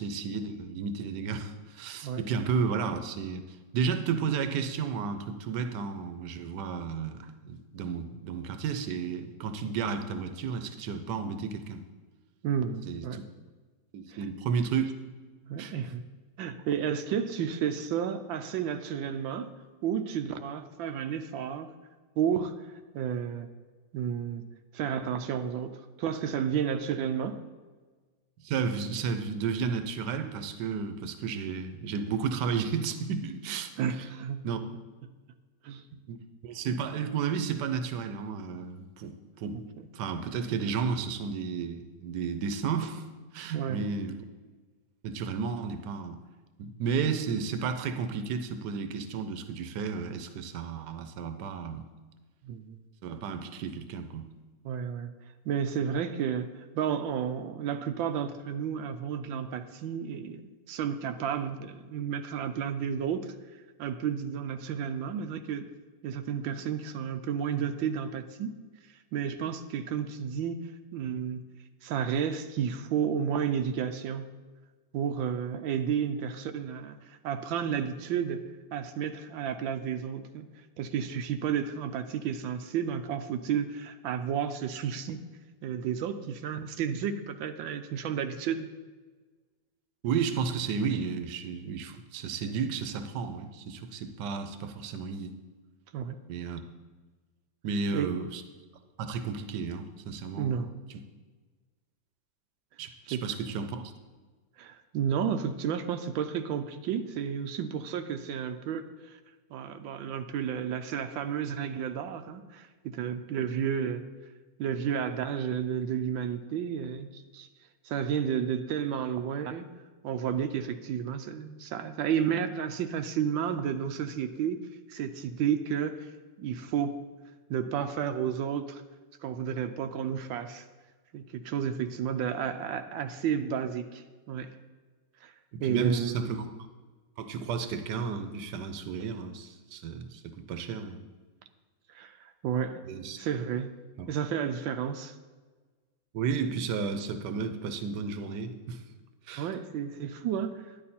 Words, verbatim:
essayer de limiter les dégâts. Et Ouais. puis un peu, voilà, c'est déjà de te poser la question, hein, un truc tout bête, hein, je vois euh, dans mon, dans mon quartier, c'est quand tu te gares avec ta voiture, est-ce que tu vas pas embêter quelqu'un? Hmm. C'est Ouais. tout. C'est le premier truc. Ouais. Et est-ce que tu fais ça assez naturellement ou tu dois faire un effort pour euh, hmm, faire attention aux autres? Toi, est-ce que ça devient naturellement? Ça, ça devient naturel parce que, parce que j'ai, j'ai beaucoup travaillé dessus. Non, c'est pas, à mon avis, c'est pas naturel, hein, euh, pour, pour, enfin, peut-être qu'il y a des gens, ce sont des, des, des saints, Ouais. mais naturellement, on n'est pas. Mais c'est c'est pas très compliqué de se poser les questions de ce que tu fais. euh, Est-ce que ça, ça va pas, Mhm. ça va pas impliquer quelqu'un, quoi. Ouais, ouais. Mais c'est vrai que, bon, on- la plupart d'entre nous avons de l'empathie et sommes capables de nous mettre à la place des autres, un peu, disons, naturellement. Mais c'est vrai qu'il y a certaines personnes qui sont un peu moins dotées d'empathie. Mais je pense que, comme tu dis, hum, ça reste qu'il faut au moins une éducation pour euh, aider une personne à, à prendre l'habitude à se mettre à la place des autres. Parce qu'il suffit pas d'être empathique et sensible, encore faut-il avoir ce souci euh, des autres qui fait, s'éduque peut-être à être une forme d'habitude. Oui, je pense que c'est, oui, je- il faut, ça s'éduque, ça s'apprend. Oui. C'est sûr que c'est pas, c'est pas forcément inné. Ouais. Mais, euh, mais euh, Et c'est pas très compliqué, hein, sincèrement. non. Tu, je, je sais pas ce que tu en penses. Non, effectivement, je pense que c'est pas très compliqué. C'est aussi pour ça que c'est un peu, euh, bon, un peu la, la- c'est la fameuse règle d'or, hein, qui est un- le vieux, le vieux adage de, de l'humanité. euh, qui- qui- ça vient de, de tellement loin. On voit bien qu'effectivement, ça, ça, ça émerge assez facilement de nos sociétés, cette idée que il faut ne pas faire aux autres ce qu'on voudrait pas qu'on nous fasse. C'est quelque chose effectivement de, a- a- assez basique. Ouais. Et puis Et même euh, simplement, quand tu croises quelqu'un, euh, lui faire un sourire, euh, ça, ça coûte pas cher. ouais, Et c'est- c'est vrai. Et ça fait la différence. oui, et puis ça, ça permet de passer une bonne journée. Ouais, c'est c'est fou, hein?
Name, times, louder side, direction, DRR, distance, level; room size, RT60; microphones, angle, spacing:
voice 1, 0.0-3.4 3.7-11.8 12.9-13.2 13.9-14.9 15.6-15.7 28.4-33.7 34.4-34.6 35.9-39.6 39.9-43.0 43.3-44.2 45.0-46.2 46.6-51.8 53.0-54.3 90.0-95.3 96.3-96.6 97.6-98.4 99.0-100.6 102.8-103.8 135.5-136.5 137.2-141.0 142.8-143.2 144.0-144.1 146.1-148.8 149.3-149.5, right 6 dB, 70° right, 9 dB, 1.3 m, -32 dB
voice 2, 12.4-13.2 14.1-14.2 15.4-16.0 16.4-19.5 19.8-21.7 22.2-23.5 23.9-24.4 24.7-27.4 33.8-34.6 35.6-35.8 39.8-39.9 43.5-43.8 52.4-52.8 54.6-55.1 55.5-63.4 63.8-65.7 66.0-68.5 69.1-71.4 71.8-74.3 74.9-78.4 78.7-80.5 80.8-85.2 85.6-88.7 95.9-96.2 97.9-98.2 100.4-100.7 103.1-103.3 104.6-109.2 109.5-114.0 114.6-117.5 117.8-119.7 120.0-124.6 124.9-126.1 126.4-127.0 127.5-128.8 129.2-130.7 131.1-134.5 135.2-135.3 135.6-136.3 141.9-142.9 143.2-143.8 144.1-145.1 149.4-150.8, right 8 dB, 90° right, 8 dB, 1.4 m, -32 dB
11.0 x 9.9 x 4.3 m, 1.3 s
omnidirectional pair, 2.1 m